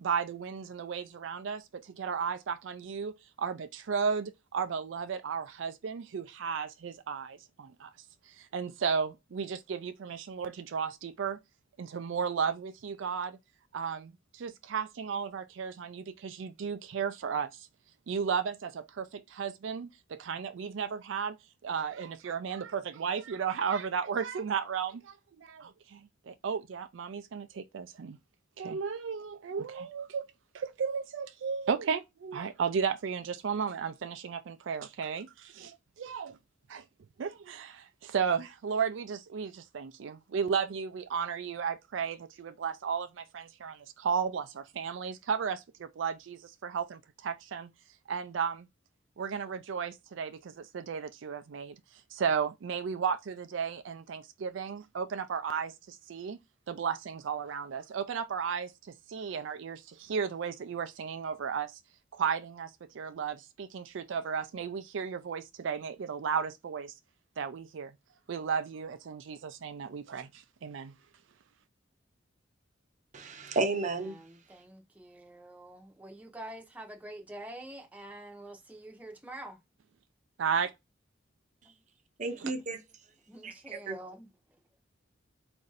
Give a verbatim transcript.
by the winds and the waves around us, but to get our eyes back on you, our betrothed, our beloved, our husband who has his eyes on us. And so we just give you permission, Lord, to draw us deeper into more love with you, God, um, just casting all of our cares on you because you do care for us. You love us as a perfect husband, the kind that we've never had. Uh, and if you're a man, the perfect wife, you know, however that works in that realm. Okay. They, oh, yeah. Mommy's going to take those, honey. Okay. Mommy, I'm okay. going to put them inside here. Okay. All right. I'll do that for you in just one moment. I'm finishing up in prayer, okay? Yay. So, Lord, we just we just thank you. We love you. We honor you. I pray that you would bless all of my friends here on this call, bless our families, cover us with your blood, Jesus, for health and protection. And um, we're going to rejoice today because it's the day that you have made. So may we walk through the day in thanksgiving, open up our eyes to see the blessings all around us, open up our eyes to see and our ears to hear the ways that you are singing over us, quieting us with your love, speaking truth over us. May we hear your voice today. May it be the loudest voice that we hear. We love you. It's in Jesus' name that we pray. Amen. Amen. Thank you. Well, you guys have a great day, and we'll see you here tomorrow. Bye. Thank you. Thank you.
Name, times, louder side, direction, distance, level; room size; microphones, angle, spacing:
voice 1, 0.0-7.9 8.3-11.4 11.8-13.4 13.7-17.7 18.1-21.4 21.6-28.2 28.6-30.3 30.5-36.4 36.7-36.8 37.2-47.7 48.1-48.7 49.2-51.7 52.1-56.4 56.7-61.8 62.1-66.9 67.4-67.9 68.3-70.9 80.4-80.7 82.4-82.5, right 6 dB, 75° right, 0.4 m, -34 dB
voice 2, 73.1-74.2 82.2-82.8 83.4-83.5 83.9-84.0, right 3 dB, 40° right, 0.7 m, -32 dB
voice 3, 74.1-79.6 83.3-84.3, right 1 dB, 10° right, 0.8 m, -46 dB
4.1 x 2.6 x 3.9 m
head